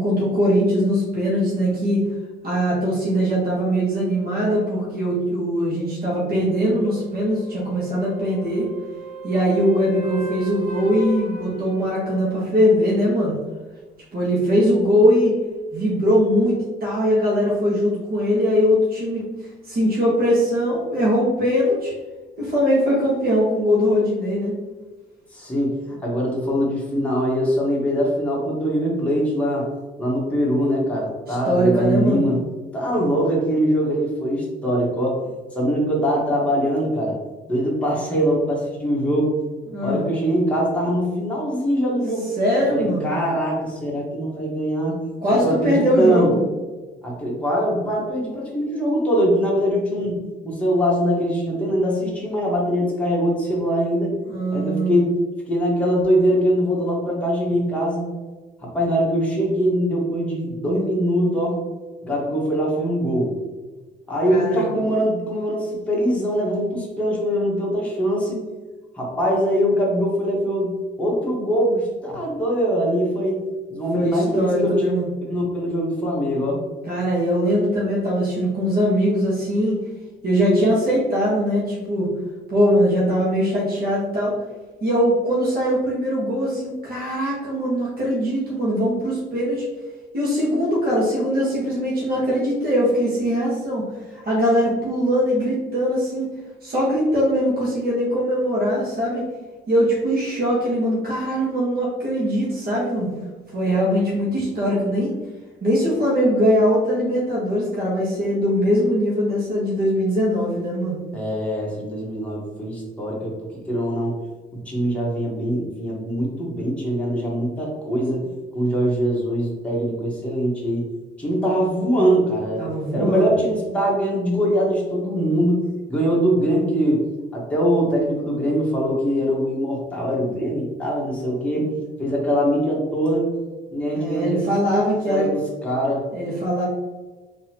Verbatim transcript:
contra o Corinthians nos pênaltis, né? Que a torcida já estava meio desanimada porque o, o, a gente estava perdendo nos pênaltis, tinha começado a perder. E aí o Gabigol fez o gol e botou o Maracanã pra ferver, né, mano? Tipo, ele fez o gol e vibrou muito e tal, e a galera foi junto com ele, e aí o outro time sentiu a pressão, errou o pênalti, e o Flamengo foi campeão com o gol do Rodinei, né? Sim, agora tu falou de final aí, eu só lembrei da final contra o River Plate lá, lá no Peru, né, cara? Tá, histórica, né, mano? Tá louco, aquele jogo ali foi histórico, ó. Sabendo que eu tava trabalhando, cara, doido, passei logo pra assistir o jogo. A hora que eu cheguei em casa, tava no finalzinho já do jogo. Sério? Falei, caraca, será que não vai ganhar? Quase tu perdeu o jogo. Aquele, quase, quase perdi praticamente o jogo todo. Eu, na verdade, eu tinha um, um celular daqueles que tinha, ainda assisti, mas a bateria descarregou do celular ainda. Hum. Aí eu fiquei, fiquei naquela doideira que eu não voltou logo pra cá, cheguei em casa. Rapaz, na hora que eu cheguei, não deu coisa de dois minutos, ó. O Gabigol foi lá e fez um gol. Aí eu já comemorando, comemorando esse felizão, né? Vamos pros pênaltis, mas não tem outra chance. Rapaz, aí o Gabigol foi levar outro gol, tá doido, ali foi os momentos mais felizes que eu tive no, pelo jogo do Flamengo, ó. Cara, eu lembro também, eu tava assistindo com uns amigos, assim, eu já tinha aceitado, né, tipo, pô, mano, já tava meio chateado e tal, e eu, quando saiu o primeiro gol, assim, caraca, mano, não acredito, mano, vamos pros pênaltis, e o segundo, cara, o segundo eu simplesmente não acreditei, eu fiquei sem reação, a galera pulando e gritando, assim, só gritando mesmo, não conseguia nem comemorar, sabe? E eu, tipo, em choque ali, mano, caralho, mano, não acredito, sabe, mano? Foi realmente muito histórico, nem, nem se o Flamengo ganhar outra Libertadores, cara, vai ser do mesmo nível dessa de dois mil e dezenove, né, mano? É, essa de dois mil e dezenove foi histórica, porque, querendo ou não, o time já vinha bem, vinha muito bem, tinha ganhado já muita coisa com o Jorge Jesus, técnico excelente aí. O time tava voando, cara, tava era o melhor time que tava ganhando de goleada de todo mundo. Ganhou do Grêmio, que até o técnico do Grêmio falou que era o imortal, era o Grêmio e tal, não sei o que, fez aquela mídia toda, né? É, ele falava que era os caras. Ele falava,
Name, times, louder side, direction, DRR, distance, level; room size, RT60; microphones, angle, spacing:
voice 1, 0.0-2.0 2.4-8.7 9.2-13.4 14.1-15.3 15.7-19.3 19.6-21.9 22.4-24.5 31.3-32.3 39.7-40.1 42.4-43.1 45.2-46.4 54.3-55.0 64.3-64.6 73.9-75.1 76.9-79.8 80.2-82.1 82.5-84.3 84.8-89.7 90.1-93.8 94.1-96.3 96.6-99.3 99.7-103.1 103.5-105.1 105.6-111.0 122.6-123.4 133.9-135.3 136.1-136.6, equal, 50° right, -6 dB, 1.3 m, -21 dB
sound 1, 6.7-12.4 16.5-16.6, right 1 dB, 35° left, 1.5 m, -37 dB
voice 2, 25.3-29.7 30.0-32.4 32.7-35.2 35.5-37.2 37.5-39.3 39.8-42.3 42.7-45.0 45.4-46.3 47.0-54.1 54.5-55.1 55.5-58.1 58.6-61.6 62.0-63.3 64.1-68.4 68.9-74.9 75.3-76.6 111.1-114.2 114.6-120.8 121.2-122.7 122.9-127.0 127.3-131.7 132.0-133.3 133.7-134.4 135.1-136.1, equal, 5° left, -5 dB, 1.3 m, -22 dB
3.9 x 2.9 x 2.9 m, 1.3 s
cardioid pair, 90°, 20 cm